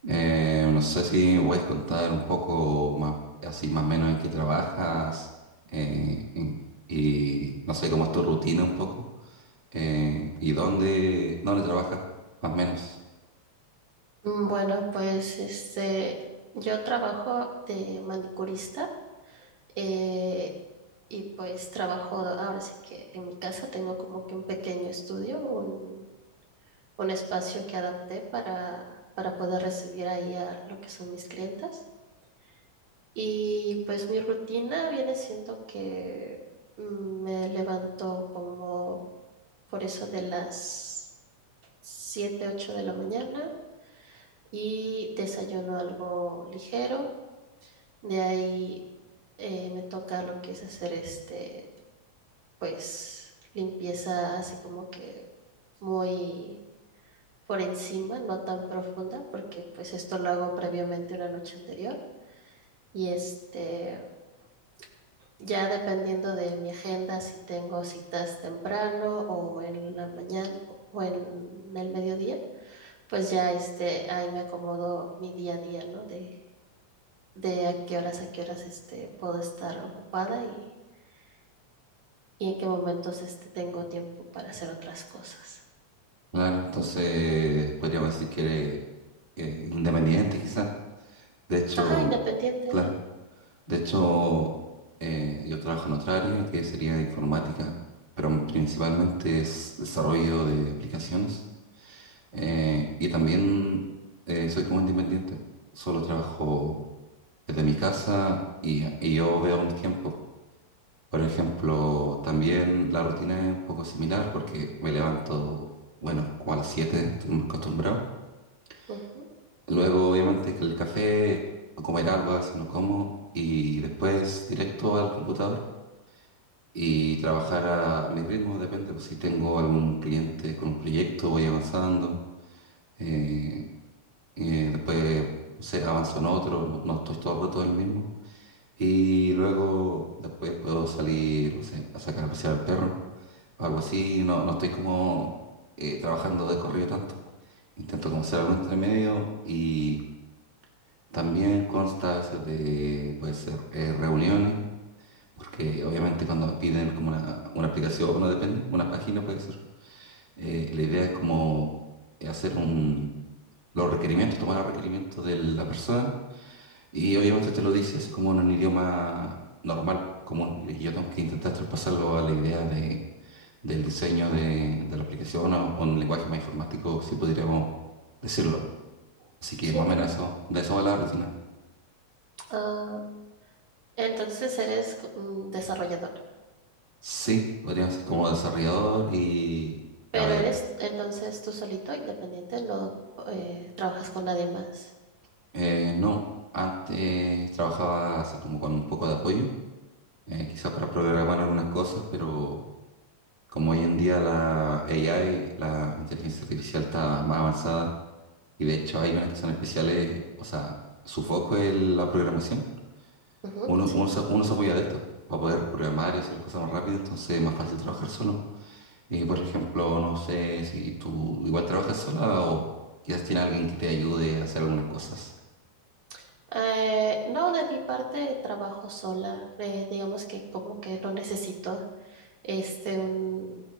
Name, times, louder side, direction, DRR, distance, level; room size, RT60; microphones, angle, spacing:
voice 1, 0.0-3.2 3.4-5.3 5.7-6.5 6.9-8.9 9.7-12.0 12.4-13.0 86.3-88.8 89.4-90.7 91.1-91.2 91.5-92.1 92.7-92.8 93.7-94.5 95.0-97.7 98.2-101.4 101.8-103.8 104.3-105.4 105.7-106.8 107.5-110.1 111.1-115.7 116.0-118.0 118.8-118.9 119.7-121.4 121.8-125.6 126.7-132.2 133.0-133.6 134.4-135.3 135.6-138.5 138.8-142.9 143.6-145.3 145.8-147.2 147.8-150.0 151.1-154.6 155.4-159.6 159.8-161.7 162.2-163.1 163.7-169.3 169.6-170.0 170.3-173.0 173.2-177.6 178.2-178.6 179.4-181.3 187.0-189.8 190.1-190.4 195.5-196.2 196.5-199.5 200.3-202.6 203.5-207.9 208.6-210.7 211.0-212.6 213.7-215.0 215.3-218.3 218.6-222.6 223.0-225.3, right 2 dB, 25° right, 0 dB, 1.4 m, -27 dB
voice 2, 14.2-16.1 16.5-18.9 19.3-19.5 19.8-20.5 21.1-26.1 27.0-31.8 33.2-36.4 36.8-39.0 39.7-41.1 41.8-43.5 44.0-44.2 44.5-47.1 47.6-47.7 48.0-48.8 49.4-51.6 52.6-55.2 55.8-56.5 57.5-62.0 62.9-64.1 65.4-70.6 70.9-76.3 77.4-80.6 82.4-84.1 84.3-85.6 91.8-92.9 118.9-119.3 179.6-180.1 182.5-183.0 184.0-186.1 190.1-192.9 193.2-194.9 213.4-213.9 226.1-231.8 232.1-233.6, right 3 dB, 85° right, 0 dB, 3.2 m, -32 dB
24.0 x 14.0 x 2.3 m, 1.1 s
omnidirectional pair, 3.4 m